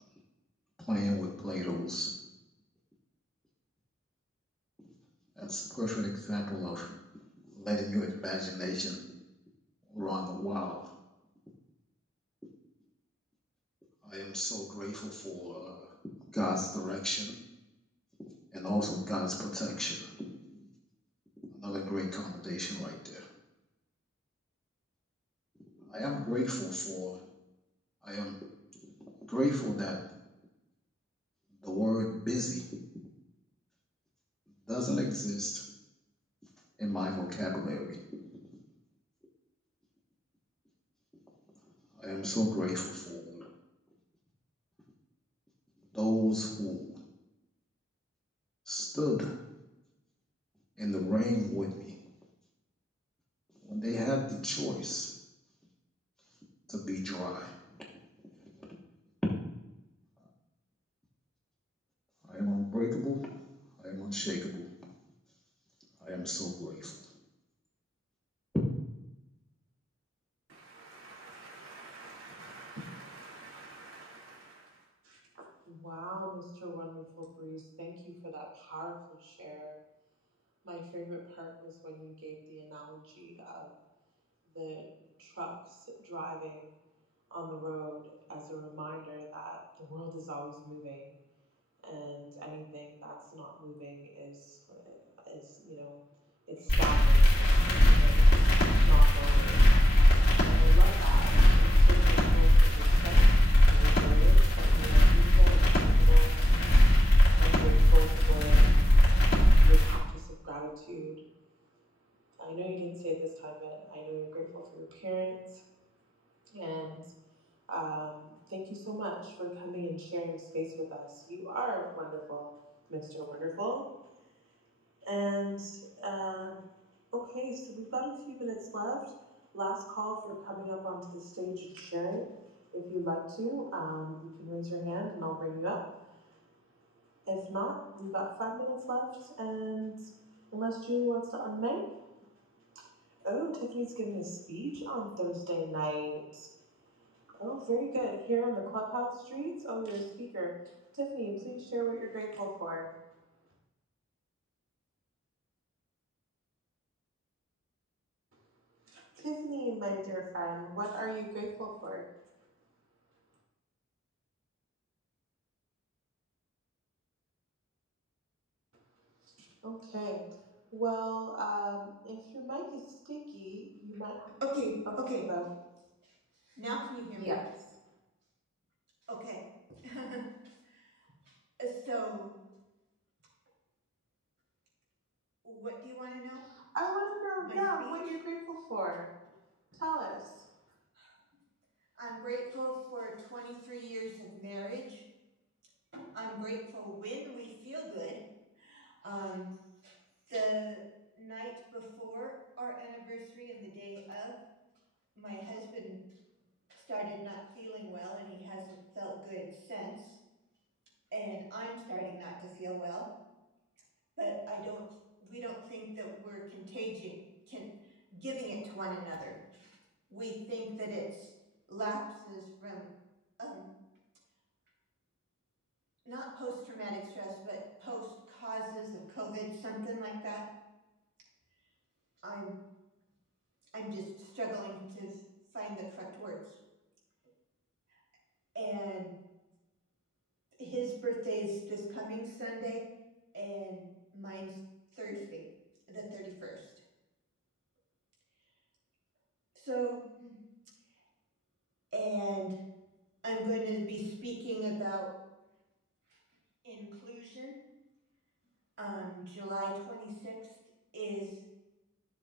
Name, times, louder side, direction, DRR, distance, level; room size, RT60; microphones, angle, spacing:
voice 1, 0.8-2.1 5.4-6.9 7.5-9.0 9.9-10.8 14.0-15.9 16.3-17.3 18.5-20.6 21.5-23.3 25.9-27.2 28.0-28.4 29.3-30.0 31.6-32.6 34.7-35.6 36.8-38.0 42.0-43.5 45.9-47.0 48.7-49.4 50.8-52.0 53.6-55.1 56.7-57.6 58.7-58.8 59.2-59.3 62.3-63.3 63.8-64.7 66.0-67.0 68.5-68.7, left 1 dB, 5° left, -3 dB, 1.2 m, -34 dB
voice 2, 70.5-74.7 75.0-75.2 75.7-79.0 79.2-79.8 80.6-83.7 84.5-84.9 85.2-85.5 86.0-86.7 87.3-88.0 88.3-91.1 91.8-94.6 94.9-95.0 95.2-96.0 96.5-98.3 98.8-99.7 100.5-101.3 101.6-103.3 103.6-106.4 107.4-108.7 109.6-111.2 112.4-115.6 116.5-117.0 117.7-122.5 122.9-123.8 125.0-126.6 127.1-129.0 129.5-132.3 132.7-135.8 137.2-140.1 140.5-141.8 142.8-142.9 143.2-146.5 147.4-150.5 150.9-152.9 158.9-162.0 169.6-170.2 170.7-172.8 173.1-174.4 174.9-175.0 175.3-175.5 177.2-177.4 186.5-189.1 189.8-190.3, right 1 dB, 80° right, -3 dB, 2.2 m, -37 dB
sound 1, 96.7-110.0, equal, 50° left, 2.5 m, -21 dB
voice 3, 174.4-174.8 175.1-175.2 176.5-177.3 179.1-179.4 179.8-180.5 181.6-182.3 185.4-186.4 187.4-187.9 191.0-191.1 192.0-195.0 195.9-198.2 198.6-199.5 199.8-199.9 200.3-200.8 201.2-202.3 202.6-204.4 205.1-206.0 206.7-210.2 211.1-213.0 214.2-214.8 215.2-217.1 217.5-217.6 218.1-219.7 220.1-221.3 221.7-222.9 223.4-223.7 226.0-230.4 232.2-232.5 233.7-235.1 235.5-236.4 238.5-239.1 240.6-242.8 243.3-243.9 244.1-244.6 245.0-245.4 245.9-246.6 249.5-250.4 251.9-252.6 253.2-255.1 256.6-257.6 258.8-260.4 260.9-261.3, right 1 dB, 55° right, -4 dB, 3.4 m, -39 dB
13.5 x 7.2 x 2.4 m, 0.97 s
head